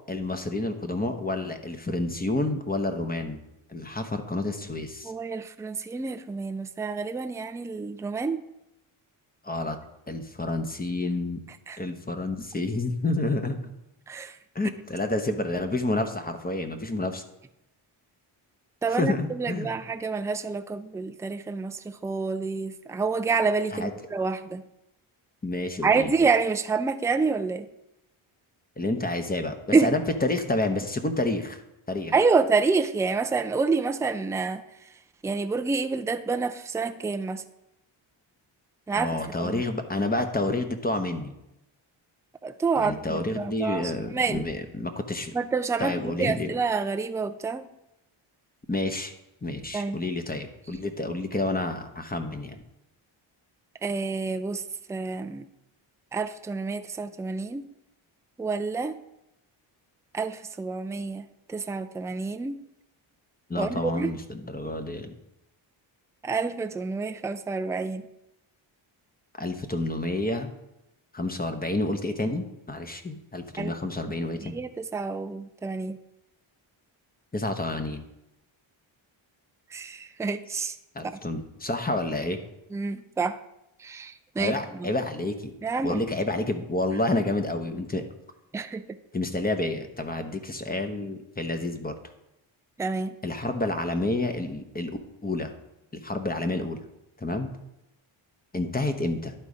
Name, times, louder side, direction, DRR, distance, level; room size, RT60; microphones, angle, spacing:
voice 1, 0.1-3.4 3.7-5.1 9.4-9.8 10.1-11.4 11.8-13.7 14.5-17.2 18.9-19.8 23.7-23.9 25.4-26.1 28.8-31.6 31.9-32.1 39.0-41.3 42.8-45.3 45.8-46.5 48.7-49.1 49.4-52.6 63.5-65.1 69.4-70.5 71.1-74.5 77.3-78.0 80.9-82.4 84.4-85.5 85.8-88.0 89.1-92.0 93.2-95.5 95.9-96.8 97.2-97.5 98.5-99.3, left 2 dB, 20° left, 7 dB, 0.9 m, -29 dB
voice 2, 5.0-8.4 11.7-11.8 14.1-14.4 18.8-24.6 25.8-27.7 29.7-29.9 32.1-34.6 35.2-37.4 38.9-39.6 42.4-44.5 45.3-47.6 49.7-50.0 53.8-54.6 54.9-55.4 56.1-57.6 58.4-59.0 60.1-62.6 63.6-64.1 66.2-68.1 73.6-73.8 74.4-76.0 79.7-80.8 82.7-83.4 83.8-84.9 85.6-86.0 88.5-88.9 92.8-93.2, right 4 dB, 5° right, 8 dB, 0.4 m, -28 dB
11.5 x 4.1 x 5.0 m, 0.87 s
cardioid pair, 75°, 50 cm